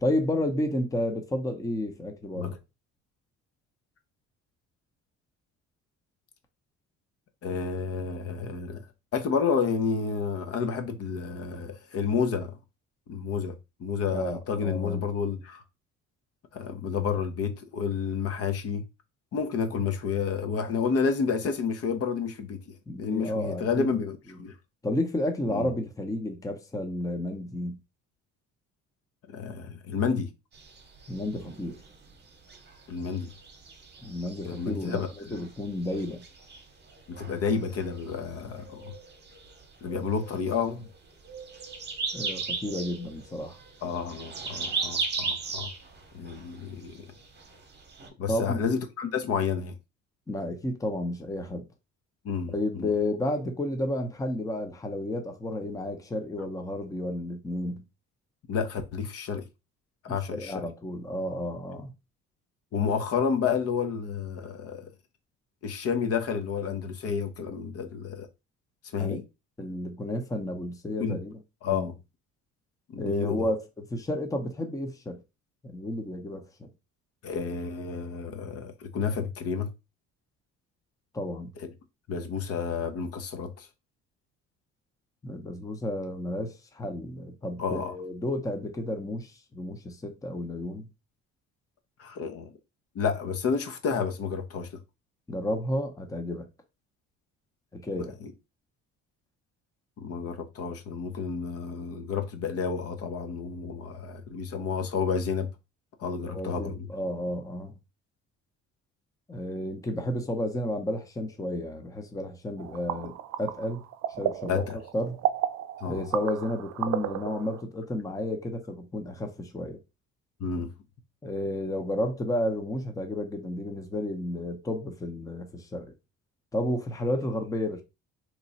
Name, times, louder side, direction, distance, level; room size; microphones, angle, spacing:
voice 1, 0.0-2.6 14.1-15.0 22.9-24.0 24.8-27.8 31.1-31.8 34.0-36.2 42.1-43.6 48.3-48.6 50.3-51.6 52.5-57.8 60.1-61.9 69.0-69.2 69.6-71.4 71.7-71.9 72.9-75.2 75.6-76.7 81.1-81.5 85.2-90.9 95.3-96.5 97.7-98.1 106.3-107.7 109.3-113.8 114.2-114.7 114.9-115.2 115.8-119.8 121.2-125.9 126.5-127.8, left 1 dB, 10° left, 0.7 m, -32 dB
voice 2, 7.4-8.8 9.1-12.6 13.1-13.5 13.8-15.6 16.5-18.8 19.3-22.6 23.0-24.5 25.5-25.7 29.3-30.3 32.9-33.3 34.4-35.4 37.1-38.9 39.8-40.9 43.8-45.7 46.1-47.1 48.2-49.7 52.2-52.9 58.5-59.4 60.0-60.7 62.7-64.9 65.6-68.3 68.9-69.2 71.0-71.2 71.6-71.9 72.9-73.5 77.2-79.7 81.6-81.7 82.1-83.7 87.6-87.9 92.0-92.5 92.9-94.7 100.0-105.5 106.0-106.8 114.5-114.8 115.8-116.0 120.4-120.7, left 6 dB, 55° left, 0.7 m, -30 dB
sound 1, 30.5-48.1, right 4 dB, 35° right, 1.0 m, -38 dB
sound 2, 112.6-117.6, right 11 dB, 65° right, 0.5 m, -33 dB
3.0 x 2.3 x 4.0 m
cardioid pair, 100°, 29 cm